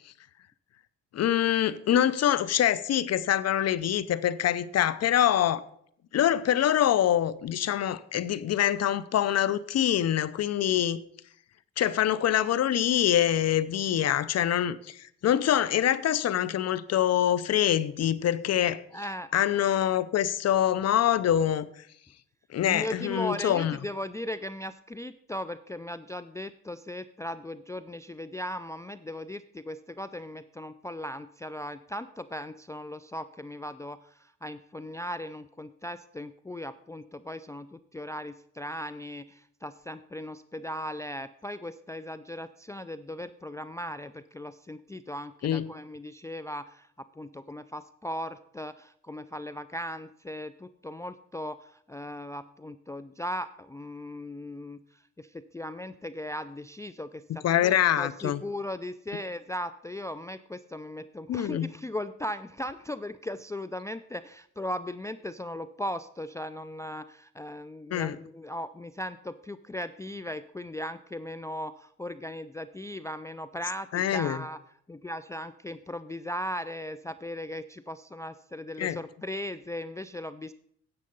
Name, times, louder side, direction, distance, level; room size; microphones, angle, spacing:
voice 1, 1.1-5.6 6.1-11.0 11.8-18.8 19.3-21.7 22.5-23.8 45.4-45.7 57.3-58.4 61.3-61.7 67.9-68.2 73.9-74.4 78.8-79.0, left 11 dB, 55° left, 0.6 m, -25 dB
voice 2, 18.9-19.3 22.6-74.6 74.9-80.5, left 1 dB, 10° left, 0.4 m, -38 dB
9.8 x 7.7 x 5.3 m
cardioid pair, 90°, 30 cm